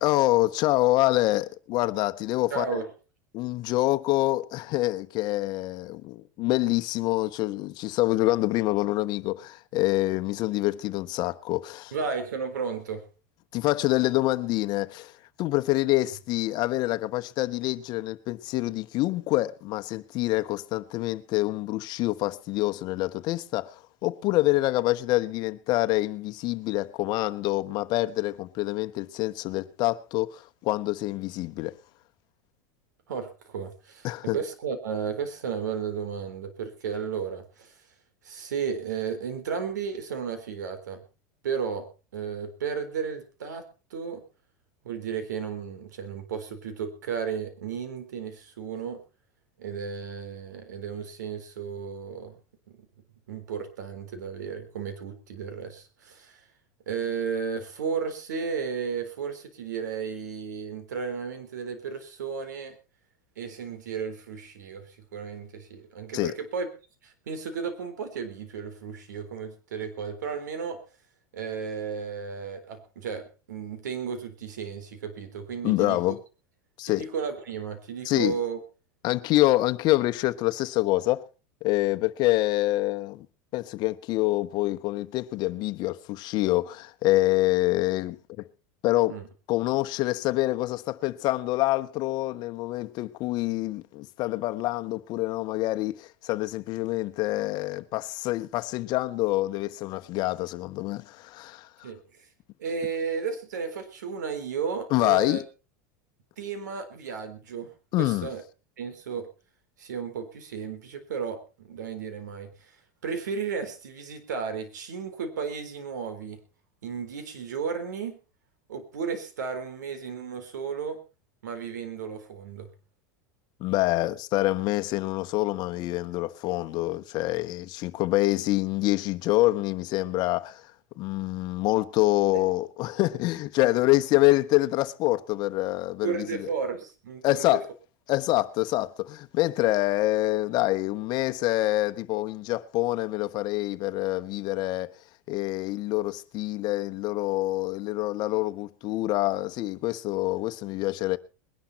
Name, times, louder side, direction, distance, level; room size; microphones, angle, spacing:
voice 1, 0.0-2.8 3.3-11.9 13.5-15.1 15.4-31.8 34.0-34.4 66.1-66.3 75.6-76.2 76.8-77.0 78.0-78.4 79.0-81.3 81.6-83.3 83.5-88.4 88.8-89.2 89.5-101.9 104.9-105.4 107.9-108.3 123.6-130.6 131.0-136.5 137.2-137.7 138.1-144.9 145.3-151.2, left 18 dB, 50° left, 1.1 m, -26 dB
voice 2, 2.5-2.9 11.9-13.1 33.1-37.8 38.2-41.0 41.4-41.9 42.1-43.6 43.9-44.2 44.8-49.0 49.6-52.4 52.7-52.8 53.3-56.4 56.9-62.8 63.4-66.7 67.0-70.8 71.3-76.0 76.9-78.6 89.1-89.3 101.8-102.0 102.6-105.4 106.4-107.7 108.0-108.4 108.8-109.3 109.8-112.8 113.0-116.4 116.8-118.2 118.7-121.0 121.4-122.7 132.3-132.4 136.0-137.6, right 6 dB, 90° right, 3.9 m, -33 dB
21.0 x 11.5 x 4.2 m
supercardioid pair, 110°, 9 cm